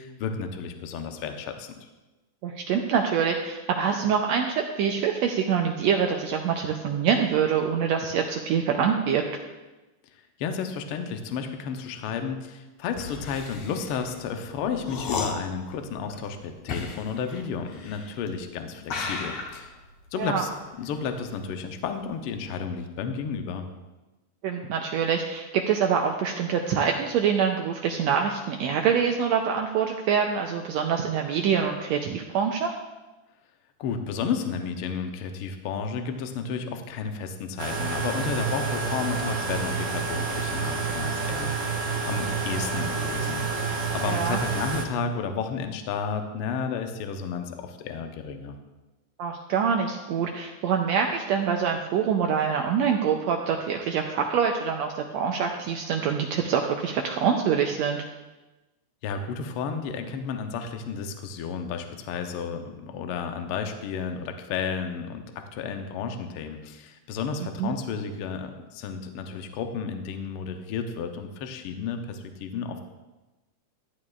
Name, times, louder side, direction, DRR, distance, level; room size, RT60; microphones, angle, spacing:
voice 1, 0.0-1.7 10.4-19.8 20.1-20.5 20.8-23.7 33.8-48.6 59.0-72.8, left 6 dB, 85° left, 5 dB, 1.2 m, -32 dB
voice 2, 2.4-9.2 20.2-20.4 24.4-32.8 44.1-44.4 49.2-58.0 67.6-67.7, right 7 dB, 80° right, 2 dB, 1.6 m, -25 dB
sound 1, 12.9-18.4 18.8-21.7 22.0-22.5, left 4 dB, 65° left, 2.1 m, -36 dB
sound 2, 37.6-44.9, right 4 dB, 65° right, 1.1 m, -29 dB
12.5 x 10.5 x 2.4 m, 1.1 s
omnidirectional pair, 3.6 m